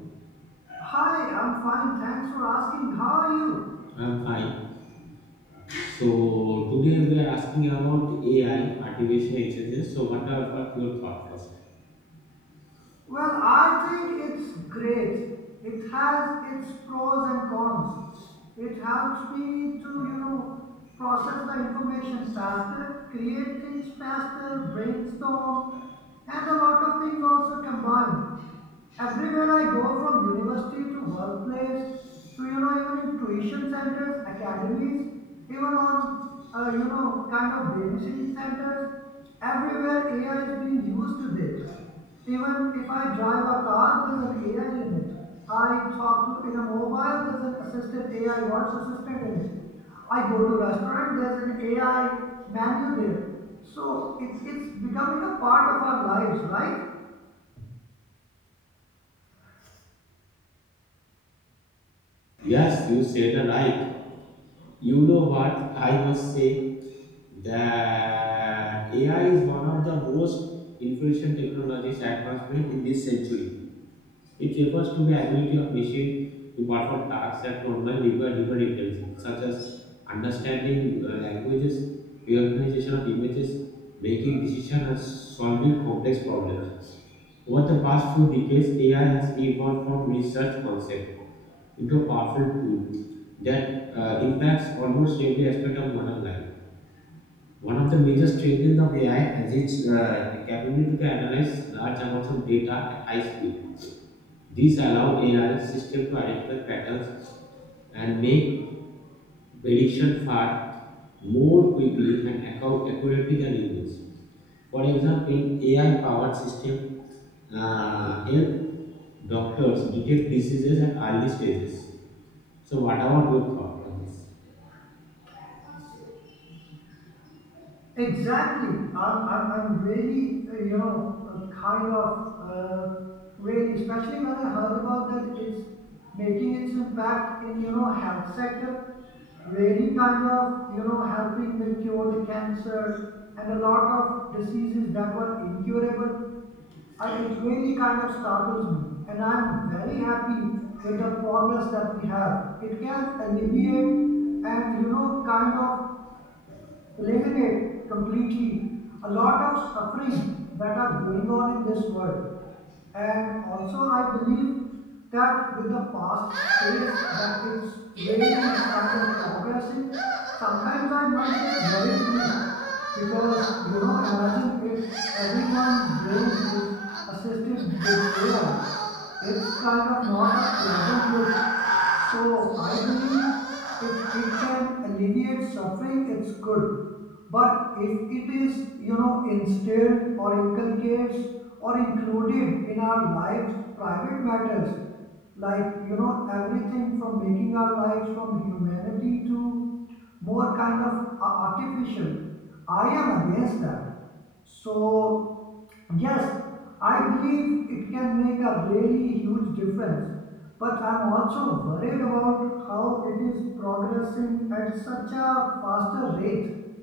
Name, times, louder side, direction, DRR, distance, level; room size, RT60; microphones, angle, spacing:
voice 1, 0.8-3.6 13.1-15.1 15.6-16.6 16.9-17.9 18.6-20.4 21.0-25.6 26.3-28.2 29.0-31.8 32.4-35.0 35.5-36.1 36.5-38.8 39.4-41.5 42.3-45.0 45.5-49.4 49.9-52.1 52.5-53.2 53.7-56.7 128.0-132.1 132.4-132.9 133.4-135.5 136.1-138.7 139.4-142.9 143.4-144.1 144.3-146.1 147.0-150.5 150.8-152.3 152.6-155.7 157.0-157.5 157.9-158.6 159.0-160.2 160.5-162.2 162.9-164.5 165.1-166.2 166.6-167.5 167.9-169.9 170.4-172.3 172.9-174.8 175.1-176.6 177.1-178.5 179.2-181.3 182.0-183.2 183.8-186.7 187.3-191.1 191.6-193.5 193.8-194.7 195.3-199.6 200.2-200.9 201.2-202.2 202.7-203.8 204.6-205.1 205.9-206.3 206.8-210.0 210.6-216.4, equal, 10° left, -9 dB, 0.8 m, -25 dB
voice 2, 3.9-4.5 5.0-5.1 5.5-11.4 18.2-18.3 19.9-20.2 32.2-32.3 37.9-38.0 41.6-42.0 45.1-45.2 50.0-50.1 62.4-64.2 64.6-66.6 67.3-70.4 70.8-73.5 74.4-76.1 76.6-79.8 80.1-81.8 82.3-83.5 84.0-87.0 87.5-91.0 91.5-92.8 93.4-96.4 97.1-97.2 97.6-103.9 104.5-108.7 109.5-110.6 111.2-113.9 114.7-116.8 117.5-118.7 119.2-121.8 122.7-124.2 124.6-124.7 125.3-126.1 126.5-126.8 127.3-127.6 136.0-136.1 139.4-139.5 146.7-146.8 147.1-147.2 150.8-150.9 156.5-156.8 163.6-163.7, equal, 75° left, -2 dB, 0.5 m, -24 dB
sound 1, 166.3-167.6 168.0-169.4 169.9-170.9 171.2-174.4 174.8-177.0 177.6-184.5, right 2 dB, 80° right, 0.4 m, -28 dB
3.9 x 2.1 x 2.3 m, 1.2 s
head